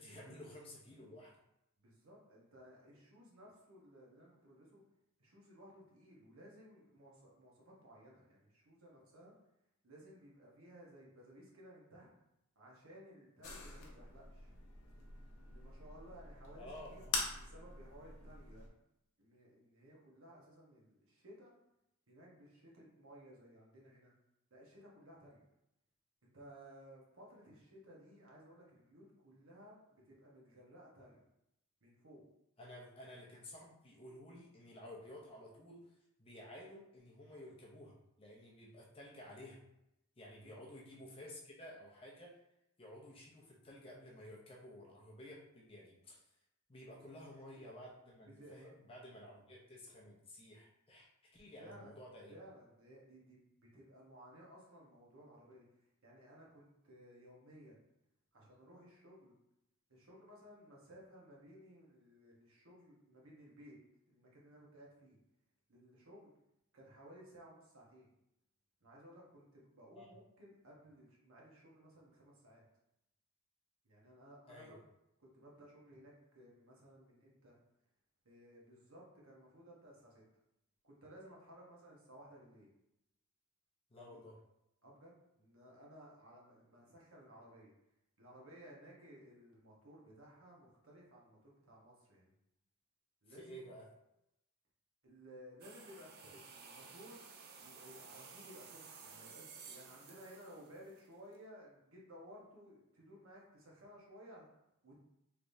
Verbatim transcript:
يعملوا خمسة كيلو لوحده. بالظبط. انت الشوز نفسه اللي انا كنت بلبسه، الشوز لوحده تقيل ولازم مواصفات معينه، يعني الشوزه نفسها لازم يبقى فيها زي بزابيس كده من تحت عشان التاني ما يتحرقش. ما شاء الله يعني حوالي بسبب الحوار التاني ده، ان هي كلها اساسا الشتاء هناك مش شتاء ميه زي عندنا هنا، لا الشتاء كلها تلج. انت فتره الشتاء دي عايز اقول لك البيوت كلها بتبقى متغرقه تلج من فوق. انا انا اللي كان صاحبي بيقولوا لي ان العربيات على طول بيعانوا ان هم يركبوها لان بيبقى التلج عليها، يعني بيقعدوا يجيبوا فاس كده او حاجه يقعدوا يشيلوا في التلج قبل ما يركبوا العربيه، يعني بيبقى كلها ميه بعد ما فاهم بعد ما العربيه تسخن وتسيح. احكي لي عن فعلا الموضوع ده ايه. فعلا دي, دي, دي بتبقى معاناة أصلا موضوع العربية. يعني أنا كنت يوميا عشان أروح الشغل، الشغل مثلا مسافة ما بين الشغل ما بين البيت المكان اللي أنا كنت قاعد فيه للشغل كان حوالي ساعة ونص ساعتين. أنا عايز أقول لك كنت بقوم اه ممكن قبل ميعاد الشغل مثلا بخمس ساعات. يعني أنا أنا ايوه كنت ببدأ شغل هناك مثلا من إمتى؟ آه، بالظبط كان المفروض ابدا الساعه ستة، كنت لازم اتحرك مثلا الساعه واحدة بالليل. لا والله. اه بجد. ده انا ع- بسخن العربيه العربيه هناك الموتور بتاعها مختلف عن الموتور بتاع مصر يعني. في ايه لازم بقى؟ ال- لازم يبقى الموتور يبقى على طول يبقى سخن، ما يبقاش يعني عندنا هنا لو بارد شويه جيت دورته تدور معاك تسخنها شويه وت-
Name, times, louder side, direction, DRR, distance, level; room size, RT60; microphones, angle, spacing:
voice 1, 0.0-1.4 16.6-17.2 32.6-35.9 36.2-39.6 40.2-42.4 42.8-46.2 46.7-52.3 69.9-70.1 74.5-74.8 83.9-84.4 93.3-93.8, left 1 dB, 25° left, -3 dB, 0.6 m, -53 dB
voice 2, 1.8-4.8 5.2-9.3 9.8-12.1 12.6-14.5 15.4-17.0 17.4-18.7 19.2-21.5 22.1-24.1 24.5-25.4 26.2-31.2 31.8-32.2 40.4-40.6 48.4-48.7 51.6-52.0 52.3-57.8 58.3-59.4 59.9-63.8 64.1-65.2 65.7-66.3 66.7-68.1 68.8-72.6 73.8-74.8 75.2-77.5 78.2-80.2 80.8-82.7 84.0-84.2 84.8-87.7 88.2-92.3 93.2-93.6 95.0-97.2 97.6-104.5 104.8-105.0, equal, 65° right, -3 dB, 1.1 m, -58 dB
sound 1, 13.4-18.7, left 4 dB, 70° left, 0.7 m, -45 dB
sound 2, 95.6-101.4, right 5 dB, 45° right, 0.4 m, -55 dB
3.4 x 3.0 x 2.6 m, 0.84 s
head